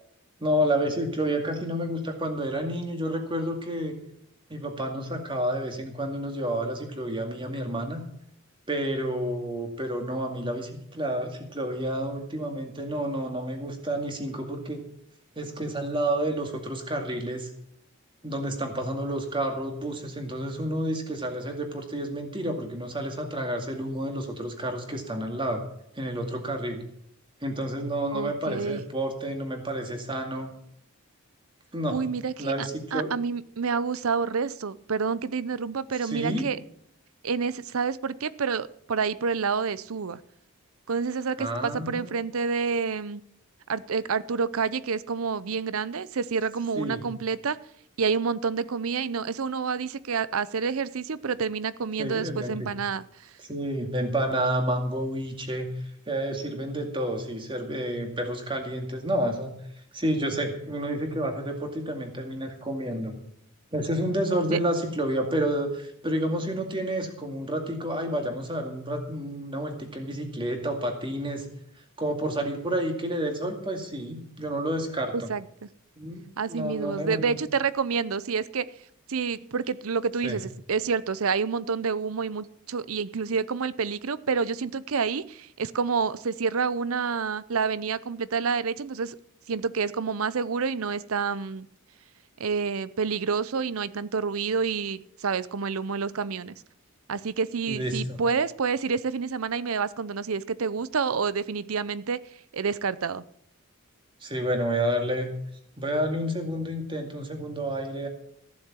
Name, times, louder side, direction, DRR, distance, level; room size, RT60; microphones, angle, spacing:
voice 1, 0.4-3.9 4.5-8.0 8.7-14.8 15.4-17.5 18.2-25.6 26.0-26.8 27.4-30.5 31.7-32.0 32.4-33.1 36.0-36.5 41.4-42.2 46.8-47.0 52.0-52.7 53.5-55.7 56.1-59.5 59.9-63.1 63.7-71.5 72.0-75.3 76.0-76.2 76.5-77.4 80.2-80.4 97.7-98.2 104.2-105.3 105.8-108.1, right 1 dB, 25° right, 4 dB, 2.2 m, -30 dB
voice 2, 28.1-28.8 31.9-36.6 37.2-40.2 40.9-43.2 43.7-47.6 48.0-53.3 64.5-64.6 75.1-75.7 76.4-78.7 79.1-89.2 89.5-91.7 92.4-96.5 97.1-102.2 102.5-103.2, right 5 dB, 75° right, 18 dB, 0.6 m, -28 dB
15.0 x 7.3 x 7.4 m, 0.71 s
head